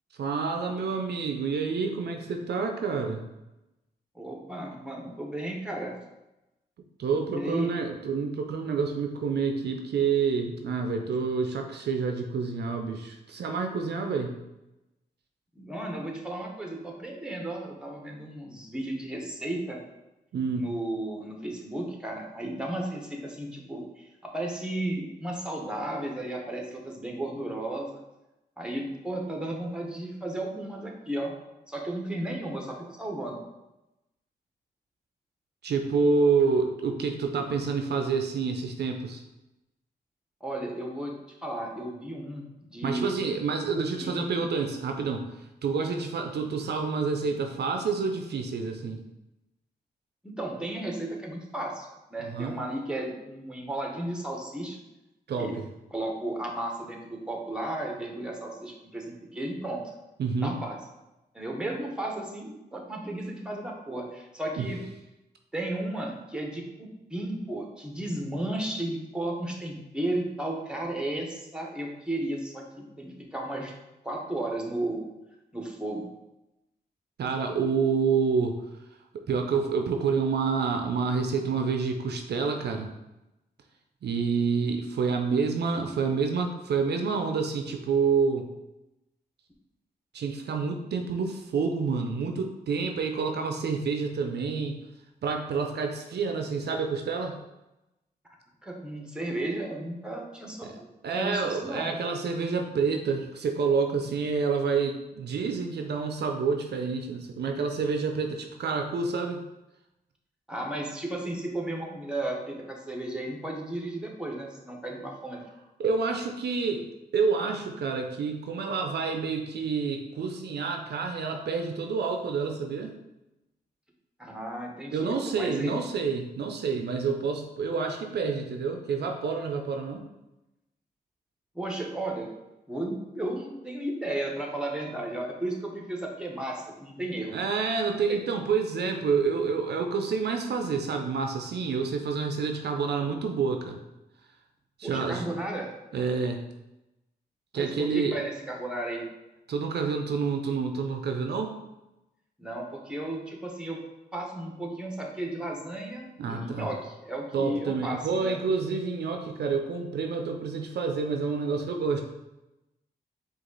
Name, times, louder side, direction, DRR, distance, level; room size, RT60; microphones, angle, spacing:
voice 1, 0.2-3.2 7.0-14.3 20.3-20.7 35.6-39.2 42.8-45.3 45.6-49.0 52.3-52.6 55.3-55.7 60.2-60.6 64.6-64.7 77.2-78.6 79.1-82.9 84.0-88.5 90.1-94.8 95.2-97.4 100.6-100.7 101.0-109.4 115.8-116.9 117.1-123.0 124.9-130.1 137.3-143.8 144.8-145.2 145.9-146.4 147.5-148.2 149.5-151.6 156.2-156.7 157.3-162.0, right 5 dB, 70° right, 4 dB, 0.5 m, -28 dB
voice 2, 4.1-5.9 7.3-7.7 15.5-19.8 20.6-28.0 28.6-31.3 31.7-33.4 40.4-41.1 41.4-43.2 43.7-44.3 50.2-54.8 55.4-55.5 55.9-59.8 60.4-60.8 61.3-64.8 65.5-73.7 74.0-75.0 75.5-76.1 98.6-100.7 101.1-102.0 110.5-115.4 124.2-125.7 131.5-132.3 132.7-137.4 144.8-145.7 147.5-149.1 152.4-153.8 154.1-158.4, right 1 dB, 5° right, 0 dB, 1.1 m, -34 dB
4.7 x 2.5 x 3.9 m, 0.95 s
cardioid pair, 50°, 18 cm